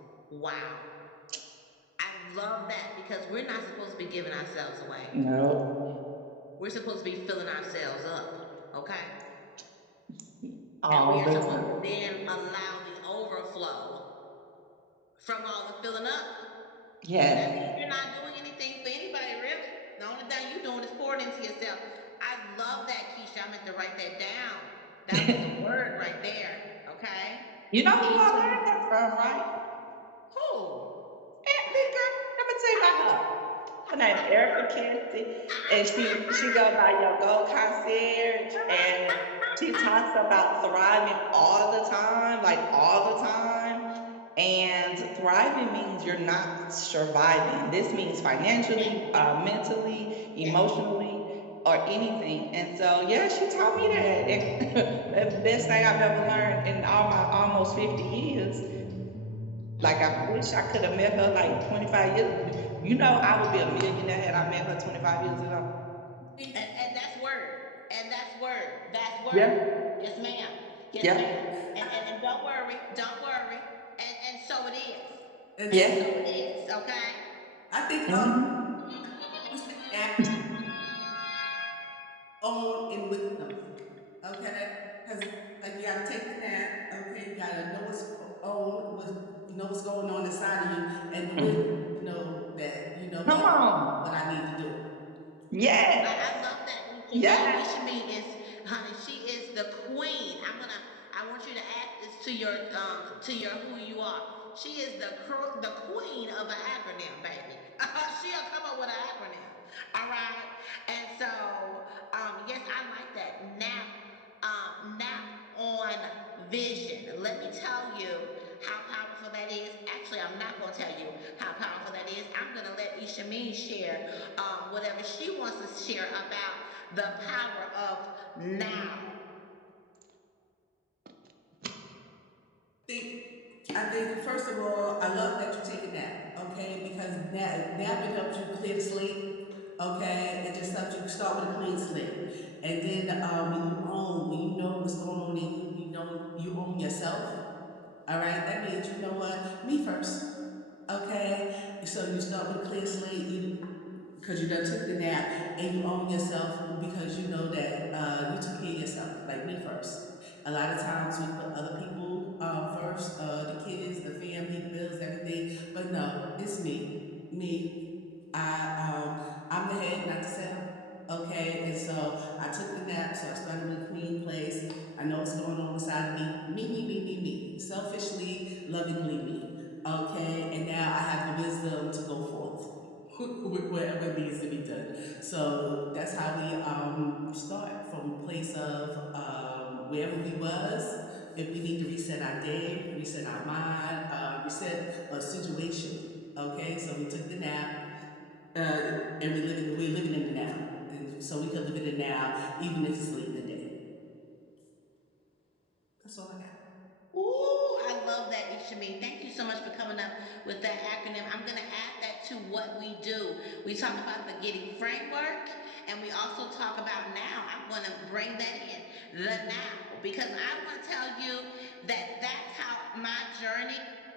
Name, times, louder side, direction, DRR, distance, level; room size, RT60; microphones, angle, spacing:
voice 1, 0.3-0.9 2.0-5.2 6.6-8.3 8.7-9.2 10.9-14.0 15.2-16.4 17.4-24.7 25.0-27.4 28.0-28.6 30.3-30.9 31.7-31.9 32.7-32.9 33.9-34.7 35.5-36.6 38.5-40.0 48.7-49.0 50.4-50.6 59.8-60.2 66.5-67.6 67.9-69.6 70.0-70.7 70.9-71.4 71.7-73.7 74.0-75.1 75.7-77.3 78.9-82.4 96.0-114.0 114.4-129.2 207.1-223.8, left 4 dB, 75° left, 6 dB, 0.6 m, -35 dB
voice 2, 5.1-5.6 10.4-10.5 10.8-11.7 17.0-17.4 25.1-25.3 27.7-29.4 31.5-32.1 32.4-33.2 33.9-35.4 35.7-39.1 39.6-43.8 44.4-51.2 51.6-58.5 59.8-65.7 69.3-69.5 71.0-71.2 75.7-76.0 78.1-78.5 80.2-80.3 91.4-91.5 93.3-93.9 95.5-96.2 97.1-97.6 131.6-131.7, right 3 dB, 55° right, 7 dB, 0.5 m, -25 dB
sound 1, 53.8-65.4, equal, 25° right, 0.8 m, -38 dB
voice 3, 77.7-78.3 79.5-79.6 79.9-80.1 82.4-83.6 84.2-84.7 85.1-85.3 85.6-89.1 89.5-91.5 92.0-93.4 94.0-94.7 132.9-133.1 133.6-139.1 139.5-147.2 148.1-150.2 150.9-153.5 154.2-166.9 167.3-167.6 168.3-170.6 171.1-182.5 183.1-196.0 196.4-197.7 198.5-200.6 200.9-203.6 206.0-206.5, left 1 dB, 30° left, 0 dB, 0.9 m, -34 dB
7.3 x 5.8 x 4.6 m, 2.8 s
head